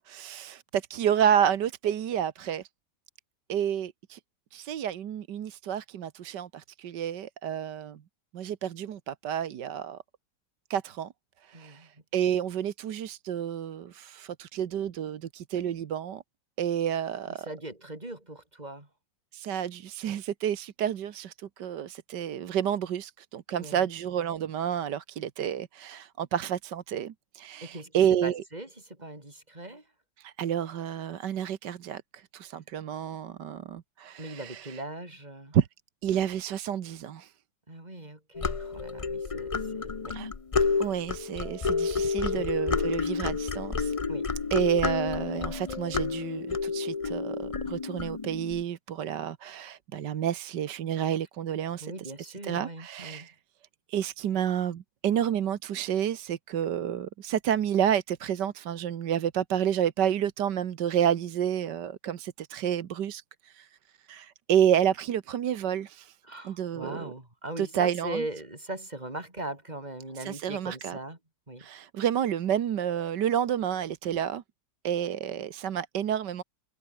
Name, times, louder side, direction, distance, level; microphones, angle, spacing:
voice 1, 0.1-2.6 3.5-4.2 4.5-8.0 8.3-10.0 10.7-11.1 11.4-16.2 16.6-17.5 19.3-28.4 30.2-34.8 35.5-35.7 36.0-37.3 40.1-40.3 40.8-44.0 44.5-51.9 52.4-53.3 53.9-63.7 64.1-66.2 66.4-67.1 67.6-68.2 70.2-71.0 71.6-74.4 74.8-76.4, right 9 dB, 75° right, 1.7 m, -30 dB
voice 2, 11.5-11.9 17.3-18.9 23.5-23.9 27.6-29.8 34.2-35.5 37.7-40.2 40.6-40.7 42.3-42.5 44.1-44.3 51.8-53.3 66.2-71.2 71.5-71.7, right 2 dB, 20° right, 4.9 m, -40 dB
sound 1, 38.4-48.6, left 4 dB, 35° left, 0.5 m, -30 dB
omnidirectional pair, 1.9 m